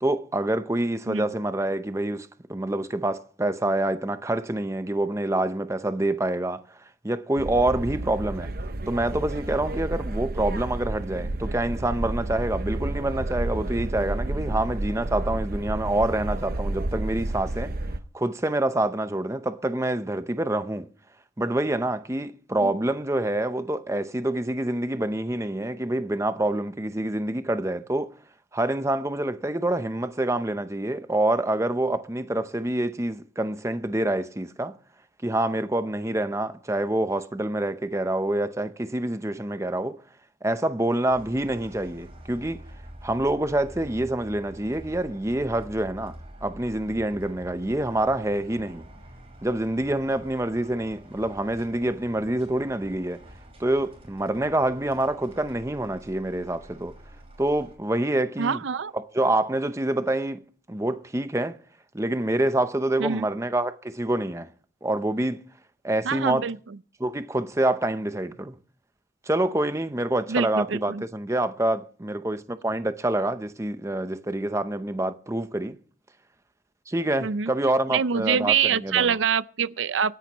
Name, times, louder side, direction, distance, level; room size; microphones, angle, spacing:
voice 1, 0.0-6.8 7.0-8.5 8.9-17.7 18.1-20.9 21.4-28.1 28.5-34.8 35.2-40.0 40.4-42.6 43.0-48.8 49.4-53.2 53.6-56.9 57.4-58.6 58.9-60.4 60.7-61.6 61.9-64.5 64.8-65.4 65.8-66.5 67.0-68.5 69.3-75.8 76.9-79.0, right 1 dB, 15° right, 0.7 m, -26 dB
sound 1, 7.4-18.0, right 2 dB, 50° right, 0.8 m, -31 dB
sound 2, 41.1-57.7, equal, 30° right, 5.8 m, -46 dB
voice 2, 58.4-58.9 63.0-63.3 66.0-66.6 70.3-71.0 77.2-77.5 77.9-80.2, right 7 dB, 80° right, 0.5 m, -25 dB
25.5 x 10.5 x 3.0 m
head